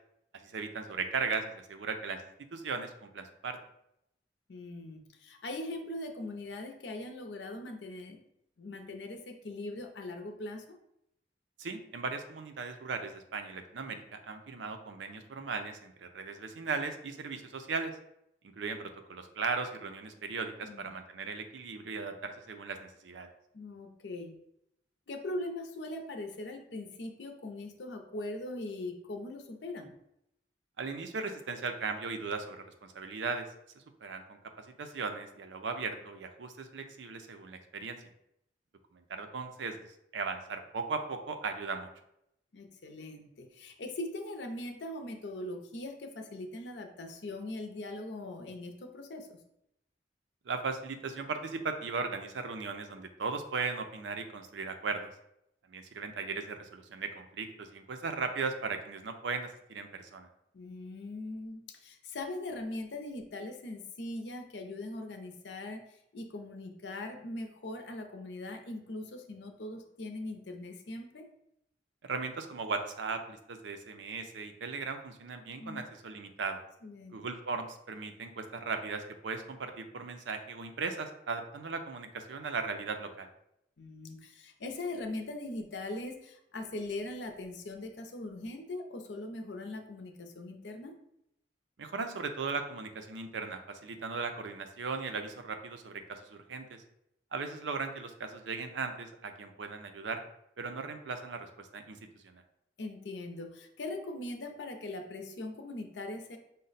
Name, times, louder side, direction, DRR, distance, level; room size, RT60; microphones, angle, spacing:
voice 1, 0.3-2.2 2.5-3.6 11.6-18.0 18.4-23.3 30.8-33.5 34.0-38.0 38.9-39.8 40.1-41.9 50.5-55.1 55.7-60.3 72.0-76.6 77.1-83.3 91.8-96.8 97.3-100.2 100.6-102.4, right 4 dB, 85° right, 7 dB, 0.5 m, -37 dB
voice 2, 4.5-8.2 8.6-10.6 20.6-20.9 23.5-24.3 25.1-30.0 42.5-49.4 60.5-71.3 75.6-75.8 76.8-77.2 83.8-90.9 102.8-106.4, left 2 dB, 75° left, 5 dB, 0.6 m, -41 dB
5.3 x 2.1 x 4.0 m, 0.79 s
head